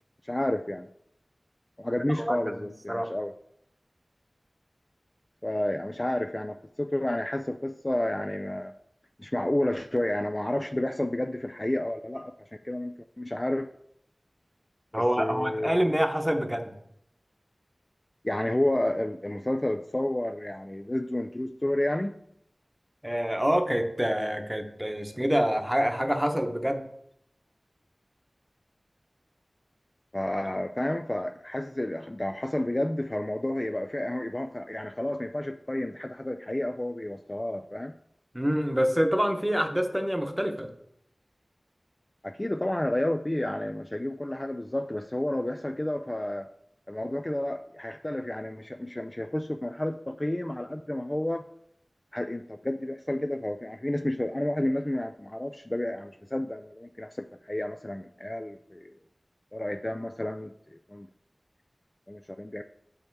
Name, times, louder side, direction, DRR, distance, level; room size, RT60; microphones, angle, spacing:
voice 1, 0.2-0.9 1.8-3.3 5.4-8.7 9.2-12.3 12.6-13.7 14.9-16.0 18.2-22.1 30.1-37.9 42.2-46.5 46.9-51.4 52.1-58.9 59.5-61.1 62.1-62.6, left 1 dB, 25° left, 6 dB, 0.4 m, -30 dB
voice 2, 2.2-3.1 14.9-16.8 23.0-26.8 38.3-40.7, equal, 10° right, 5 dB, 1.0 m, -26 dB
6.5 x 5.5 x 4.6 m, 0.73 s
wide cardioid pair, 60°, 0 cm